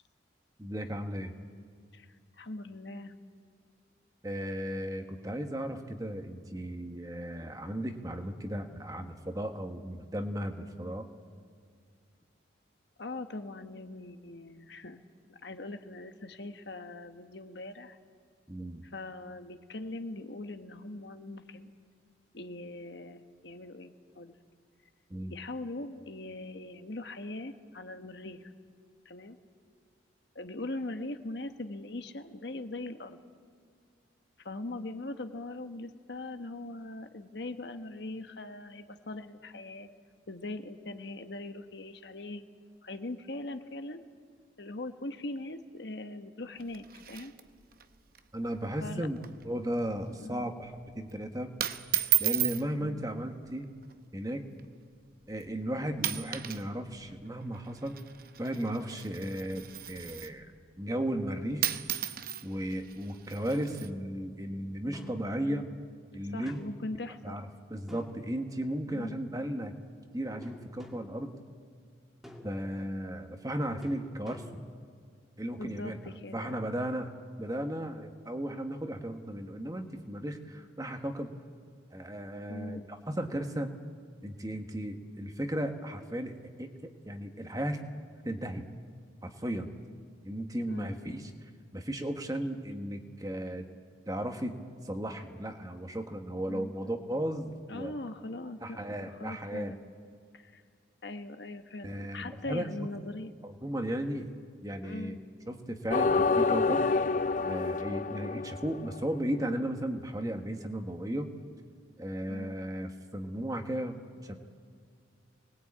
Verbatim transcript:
ازيك عاملة ايه؟ الحمد لله. آه كنت عايز اعرف كده انتي آه عندك معلومات كده عن الفضاء او مهتمة بالفضاء؟ اه طبعا يا ابني. عايز اقولك ان انا لسه شايفة فيديو امبارح، مم. فبيتكلم بيقول ان هم ممكن ي- يعملوا ايه اقولك، مم. يحاولوا ي- يعملوا حياة على المريخ. تمام. بيقولوا المريخ مناسب للعيشة زيه زي الارض، فهم بيعملوا تجارب لسه اللي هو ازاي بقى المريخ هيبقى صالح للحياة، وازاي الانسان هيقدر يروح يعيش عليه. وعايزين فعلا فعلا اللي هو يكون في ناس آه، بتروح هناك، فاهم؟ انا بحس فلا. الموضوع ده مم. صعب حبتين تلاتة، لان مهما انت عملتي هناك، آه الواحد الواحد ما يعرفش مهما حصل. الواحد ما يعرفش آه آه جو المريخ و- والكوارث ال- اللي مش طبيعية اللي صح، انت ممكن مش تحصل. عارف بالظبط. انت ممكن مم. عشان بقالنا كتير عايشين في كوكب الارض، ف... فاحنا عارفين الكوارث ايه اللي ممكن بالظبط يعملها، كده. فاحنا بدأنا بدأنا او احنا بناخد احتياطاتنا منه. انما انت في المريخ رايحة كوكب، آه... مم. لو حصل كارثة، انت انت الفكرة حرفيا يعني الحياة هتنتهي حرفيا. انت ما مم. فيش ما فيش اوبشن انك آه، تعرفي تصلحي. لا هو شكرا، هو لو مم. الموضوع باظ هو اه خلاص لا بقى، حياة لا خلاص حياة. فعلا. ايوه ايوه فعلا، آه، بس حتى انا يعني شفت نظرية. عموما يعني مم. يعني شفت فعلا كان في كوكب، آه، يعني اكتشفوه بس هو بعيد عننا مثلا بحوالي أربعين سنة ضوئية، مم. آه، في مجموعة كده شبه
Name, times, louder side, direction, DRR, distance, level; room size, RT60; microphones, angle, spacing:
voice 1, 0.6-1.3 4.2-11.1 18.5-18.8 25.1-25.3 48.3-49.2 49.4-51.6 52.2-53.7 54.1-54.4 55.3-58.0 58.4-60.5 60.8-61.7 62.4-65.6 66.1-66.6 67.2-69.7 70.1-71.4 72.4-74.4 75.4-76.0 76.3-77.1 77.4-81.3 81.9-82.8 83.1-83.7 84.2-87.8 88.2-88.7 89.2-89.7 90.2-91.3 91.7-93.6 94.1-97.9 98.6-99.8 101.8-102.9 103.4-104.3 104.6-105.2 105.5-106.8 107.4-111.3 112.0-114.3, right 1 dB, 20° right, 6 dB, 1.3 m, -35 dB
voice 2, 2.4-3.1 13.0-15.0 15.3-18.0 18.8-21.7 22.3-24.4 25.3-28.5 29.0-29.4 30.3-33.2 34.4-39.9 40.3-42.4 42.8-44.0 44.6-47.3 48.8-49.1 50.2-50.5 52.8-53.1 55.9-56.0 65.4-65.6 66.3-67.4 68.8-69.2 75.6-76.7 82.5-82.9 90.7-91.2 96.5-96.9 97.7-99.8 100.3-100.6 101.0-103.3 104.8-105.2 112.3-112.5, left 2 dB, 60° left, 8 dB, 1.2 m, -41 dB
sound 1, 46.6-47.9 48.1-48.2 48.5-48.8 49.2-49.5 49.8-50.1 50.9-51.1 51.6-52.6 53.6-53.9 54.6-54.7 55.4-55.6 55.9-56.7 56.9-60.4 61.3-61.4 61.6-63.9, right 13 dB, 50° right, 0.8 m, -34 dB
sound 2, 63.5-63.9 64.9-65.4 66.5-66.9 67.9-68.7 70.4-71.2 72.2-72.8 73.8-74.8, equal, ahead, 2.2 m, -49 dB
sound 3, 105.9-109.2, left 4 dB, 40° left, 0.5 m, -28 dB
23.5 x 20.0 x 8.6 m, 2.2 s
head